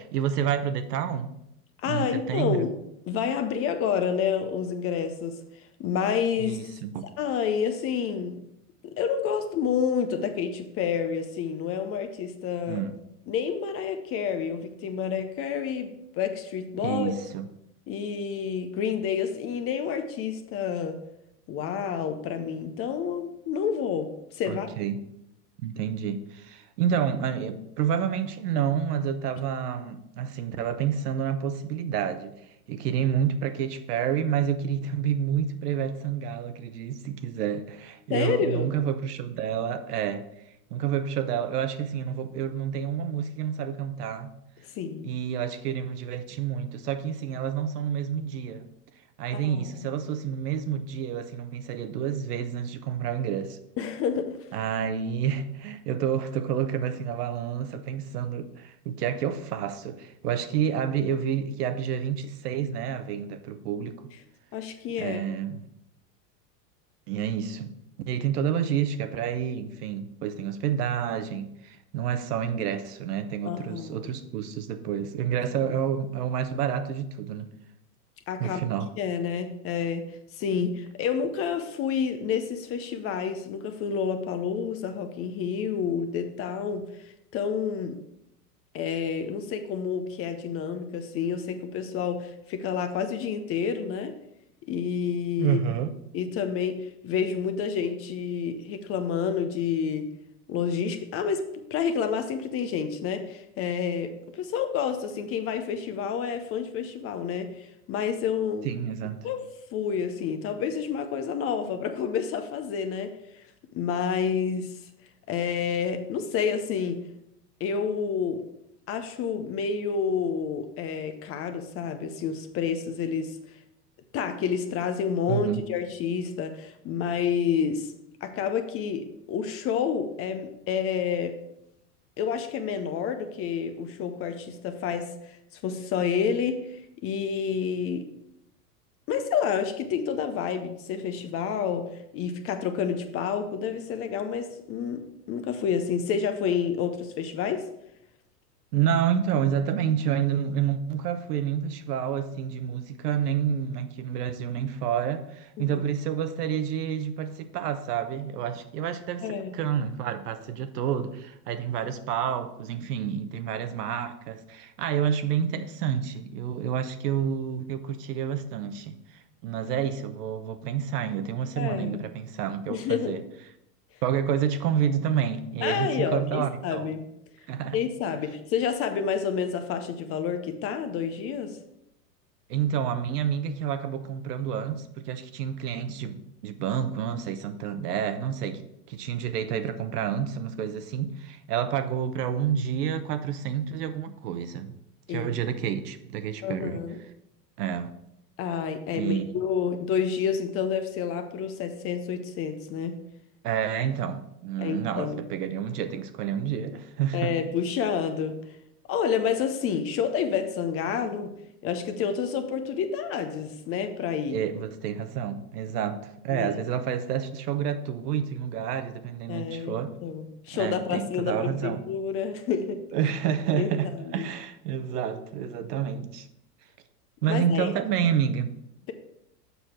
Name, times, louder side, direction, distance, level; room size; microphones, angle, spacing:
voice 1, 0.1-1.3 1.8-2.6 6.4-7.1 12.7-13.0 16.8-17.5 24.5-25.0 25.6-32.3 32.7-40.3 40.7-44.3 45.0-48.7 49.2-53.6 54.5-64.0 65.0-65.6 67.1-67.7 68.1-77.5 78.4-78.9 95.4-95.9 108.6-109.3 125.3-125.6 148.7-169.0 169.4-173.2 174.0-176.9 177.5-177.8 182.5-194.7 195.1-196.8 197.6-197.9 198.9-199.4 203.4-207.4 214.3-219.9 220.5-221.8 222.9-226.3 227.2-228.5, right 8 dB, 70° right, 0.9 m, -29 dB
voice 2, 1.8-2.7 3.1-5.4 5.8-6.6 7.2-8.4 8.8-12.8 13.3-17.2 17.9-21.0 21.5-24.7 38.1-38.7 44.6-45.1 49.3-49.9 53.8-54.4 64.5-65.2 73.4-74.1 75.6-75.7 78.3-78.6 79.0-86.9 87.3-88.0 88.7-94.1 94.6-95.6 96.1-100.1 100.5-108.7 109.2-109.4 109.7-113.1 113.7-114.7 115.3-117.0 117.6-118.5 118.9-123.4 124.1-127.9 128.2-131.4 132.2-135.4 135.6-138.1 139.1-147.7 155.6-155.8 159.2-159.6 171.6-172.0 172.7-173.1 175.6-177.0 177.7-181.6 195.1-195.3 196.4-197.0 198.4-203.0 204.6-205.2 207.1-208.4 208.9-211.3 211.6-214.4 216.3-216.5 219.3-222.8 223.6-223.7 224.0-224.3 227.2-227.7, left 7 dB, 30° left, 0.6 m, -29 dB
7.0 x 5.7 x 4.4 m
hypercardioid pair, 115°, 49 cm